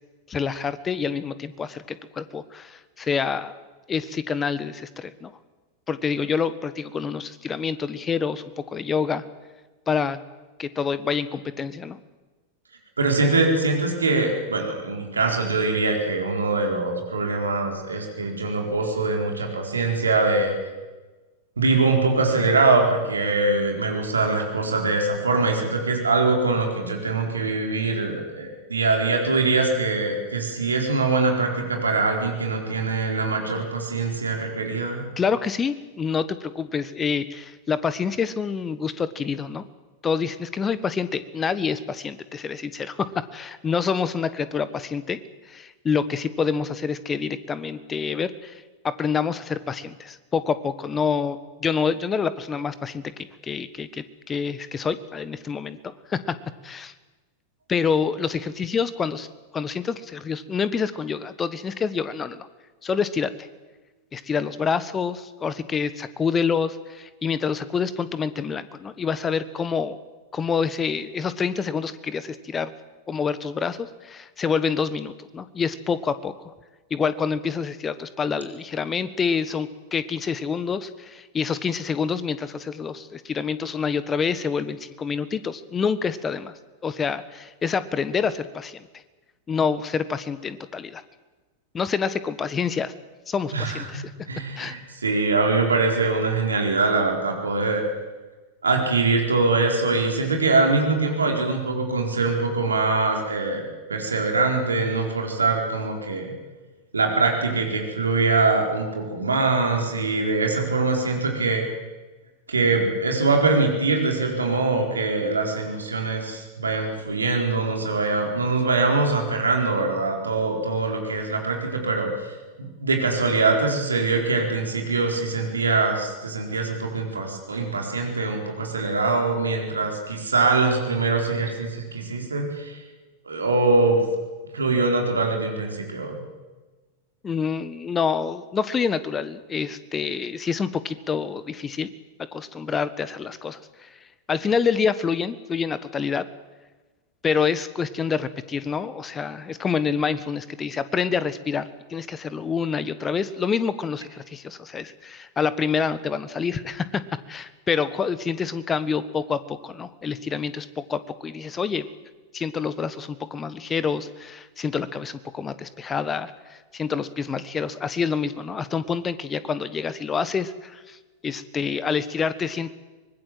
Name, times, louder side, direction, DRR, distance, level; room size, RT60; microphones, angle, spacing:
voice 1, 0.3-3.6 3.9-5.3 5.9-9.2 9.9-10.2 10.6-12.0 35.2-39.6 40.0-45.2 45.5-56.4 56.6-56.9 57.7-59.3 59.5-62.5 62.8-63.5 64.1-70.0 70.3-72.7 73.1-76.5 76.9-86.5 86.8-88.9 89.5-91.0 91.7-92.9 93.3-94.1 94.6-94.8 137.2-141.9 142.3-144.0 144.3-146.3 147.2-157.0 157.3-161.9 162.3-171.0 171.2-172.7, left 6 dB, 20° left, 14 dB, 1.3 m, -27 dB
voice 2, 13.0-20.5 21.6-35.1 93.5-93.8 94.3-97.8 98.6-103.6 103.9-106.3 106.9-111.6 112.5-132.8 133.2-134.0 134.5-136.2, right 3 dB, 75° right, 2 dB, 4.4 m, -23 dB
24.0 x 20.0 x 7.7 m, 1.3 s
figure-of-eight pair, 90°, 0 cm